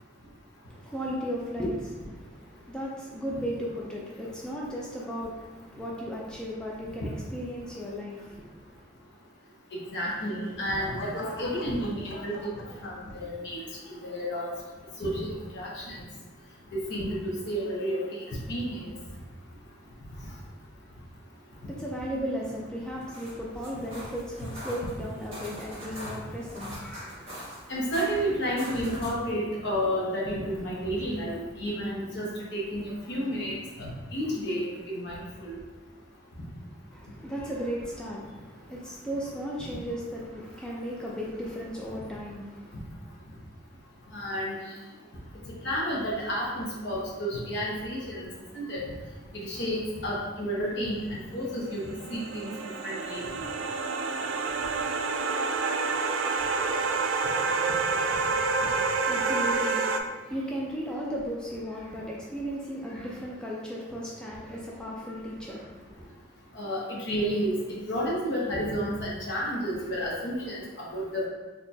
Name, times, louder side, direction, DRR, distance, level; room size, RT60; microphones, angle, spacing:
voice 1, 0.7-8.9 21.6-27.3 36.9-42.8 59.0-66.1, equal, 5° left, -4 dB, 0.3 m, -36 dB
voice 2, 9.9-12.3 12.8-13.6 13.9-14.5 15.0-16.0 16.9-18.0 18.5-18.9 27.7-32.2 32.5-35.6 44.1-44.5 45.6-48.2 48.5-48.8 49.4-52.5 52.8-53.3 66.5-67.5 67.9-70.6 70.9-71.3, equal, 60° left, -5 dB, 0.8 m, -31 dB
sound 1, 10.0-13.5 14.0-14.4, left 2 dB, 90° left, 0.5 m, -44 dB
sound 2, 22.9-29.3, equal, 30° right, 1.3 m, -43 dB
sound 3, 51.6-60.0, right 4 dB, 85° right, 0.3 m, -28 dB
4.0 x 2.8 x 2.3 m, 1.3 s
head